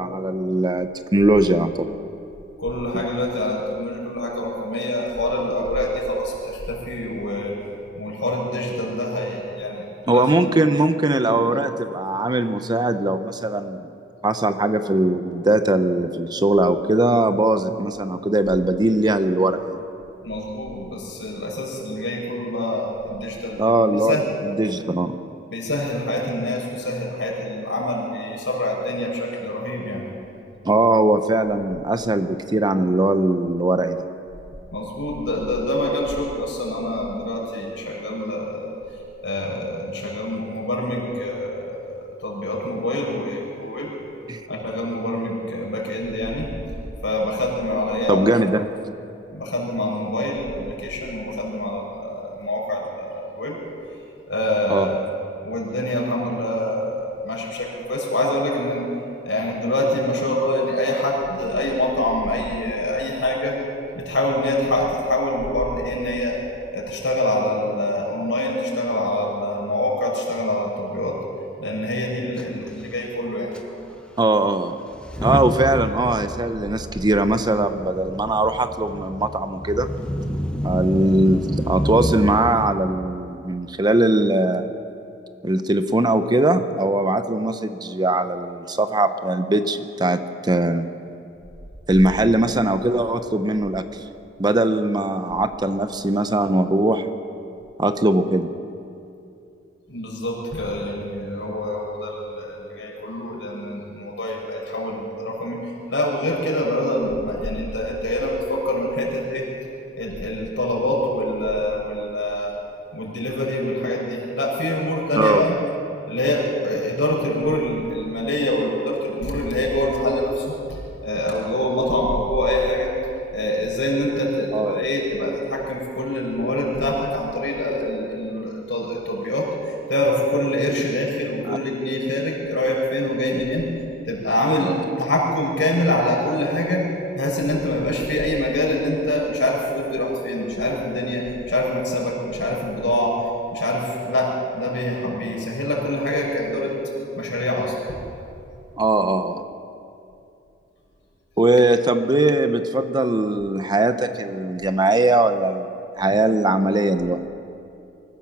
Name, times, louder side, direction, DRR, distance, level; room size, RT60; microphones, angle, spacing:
voice 1, 0.0-1.9 10.1-13.9 14.2-19.8 23.6-25.1 30.6-34.0 44.3-44.4 48.1-48.6 54.7-54.9 74.2-74.8 75.2-79.9 80.6-84.7 85.4-90.9 91.9-93.8 94.4-97.1 97.8-98.5 115.2-115.4 124.5-124.8 131.5-131.6 134.6-134.8 148.8-149.4 151.4-155.7 156.0-157.2, right 2 dB, 25° right, 10 dB, 0.7 m, -20 dB
voice 2, 2.6-7.6 8.0-10.6 11.1-11.5 17.6-17.7 20.2-24.2 25.5-30.0 34.7-43.9 44.5-46.5 47.0-48.3 49.3-53.6 54.3-55.0 55.4-58.9 59.2-63.6 63.9-66.4 66.7-71.2 71.6-73.5 99.9-109.5 109.9-112.5 112.9-115.6 116.1-122.9 123.3-129.5 129.9-133.6 134.0-136.9 137.2-146.7 147.2-148.0, left 1 dB, 75° left, -2 dB, 5.6 m, -25 dB
Motor vehicle (road) / Engine starting / Accelerating revving vroom, 72.4-72.5 72.7-72.9 73.5-73.6 74.9-82.7, equal, 5° left, 1.3 m, -28 dB
24.5 x 15.0 x 7.2 m, 2.7 s
head